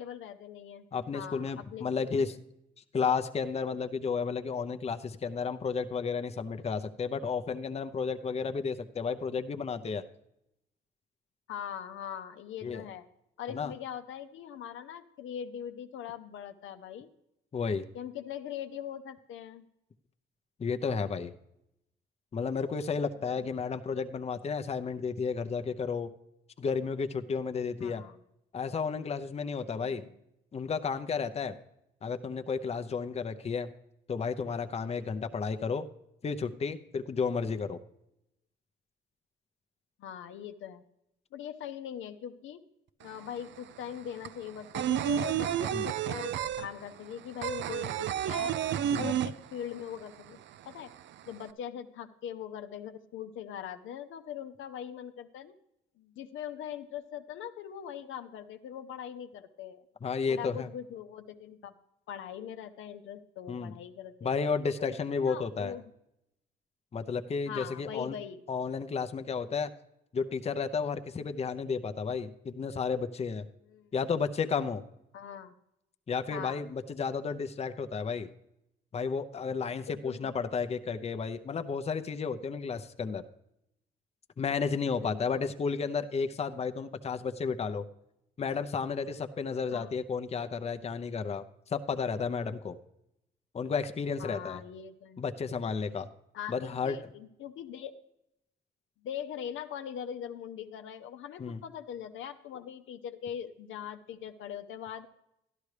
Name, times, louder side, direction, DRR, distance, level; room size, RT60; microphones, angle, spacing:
voice 1, 0.0-0.8 1.1-2.3 11.5-13.1 13.4-17.1 17.9-19.7 23.4-23.5 27.8-28.2 29.8-30.2 40.0-40.8 41.3-42.6 43.0-48.6 49.0-50.4 50.7-50.9 51.3-55.5 56.0-59.8 60.3-61.7 62.1-64.4 64.8-65.9 67.5-68.4 73.7-73.9 75.1-75.5 76.3-76.6 79.7-80.4 84.9-85.3 89.7-90.0 94.2-95.2 96.3-97.9 99.0-105.1, left 9 dB, 80° left, 8 dB, 0.7 m, -41 dB
voice 2, 0.9-2.4 2.9-10.0 12.6-12.9 13.5-13.7 17.5-17.8 20.6-21.3 22.3-26.1 26.6-28.0 28.5-30.0 30.5-31.6 32.0-33.7 34.1-35.9 36.2-37.8 45.7-45.9 48.9-49.1 60.0-60.7 63.5-63.7 64.2-65.8 66.9-68.1 68.5-69.7 70.1-73.5 73.9-74.8 76.1-78.3 78.9-83.2 84.4-87.8 88.4-92.8 93.5-94.6 95.2-96.1 96.5-97.0 101.4-101.6, left 5 dB, 30° left, 8 dB, 0.7 m, -32 dB
sound 1, 43.0-43.1 43.4-49.9 50.2-50.3 50.6-51.4, right 10 dB, 70° right, 0.5 m, -31 dB
12.0 x 11.5 x 3.3 m, 0.81 s
cardioid pair, 90°, 20 cm